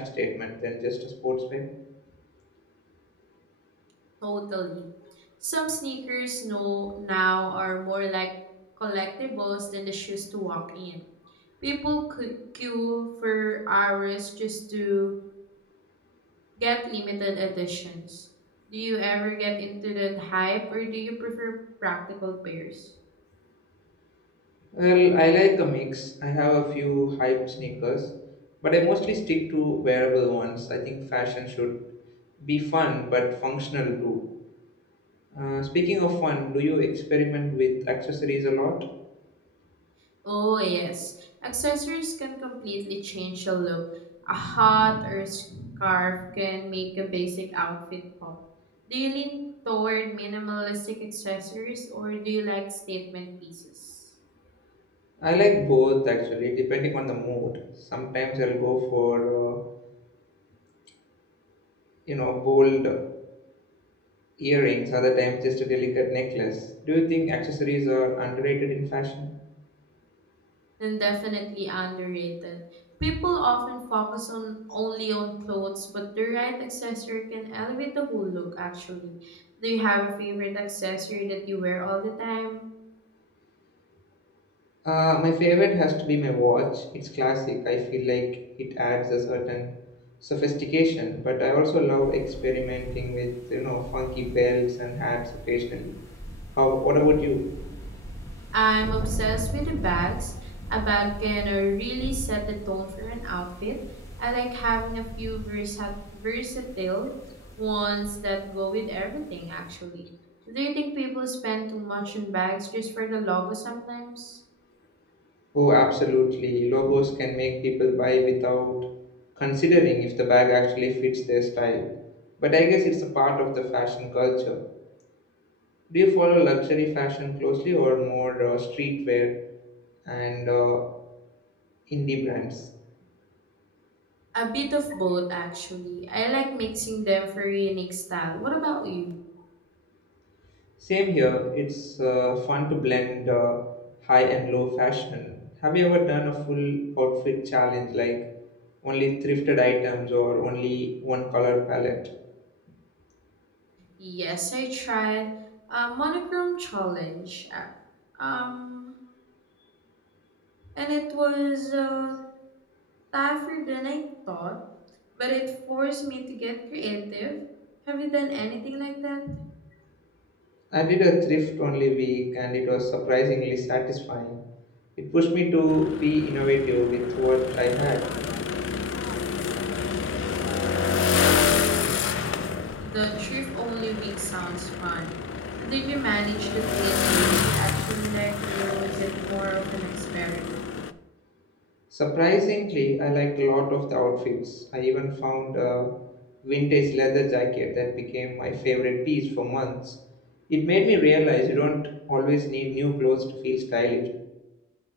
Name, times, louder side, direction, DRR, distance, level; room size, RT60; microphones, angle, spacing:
voice 1, 0.0-1.7 24.7-28.1 28.6-31.7 32.4-34.2 35.3-38.8 45.5-45.7 55.2-57.5 57.9-59.6 62.1-63.1 64.4-69.3 84.8-88.3 88.6-89.7 90.2-95.9 96.6-97.5 115.5-118.9 119.4-121.9 122.4-124.6 125.9-129.3 130.1-130.9 131.9-132.6 140.9-143.7 144.1-145.4 145.6-148.2 148.8-152.0 170.7-174.4 175.0-178.1 191.9-195.9 196.4-199.9 200.5-204.1, left 2 dB, 55° left, 3 dB, 1.8 m, -23 dB
voice 2, 4.2-4.8 5.4-8.3 8.8-11.0 11.6-15.1 16.6-18.3 18.7-21.5 21.8-22.0 22.2-22.9 40.2-43.8 44.3-45.4 45.8-48.3 48.9-49.4 49.6-53.5 53.8-54.0 70.8-72.6 73.0-82.7 98.5-103.7 104.2-107.1 107.6-110.1 110.5-114.4 116.9-117.0 134.3-139.1 154.0-155.3 155.7-157.6 158.2-158.9 160.8-162.1 163.1-164.0 164.3-164.5 165.1-167.4 167.9-169.2 182.8-185.2 185.6-190.6, right 3 dB, 85° right, 2 dB, 2.1 m, -28 dB
sound 1, 92.0-109.7, equal, 15° left, 1.5 m, -37 dB
sound 2, 175.7-190.9, left 6 dB, 85° left, 0.5 m, -27 dB
11.5 x 3.9 x 6.0 m, 0.92 s
head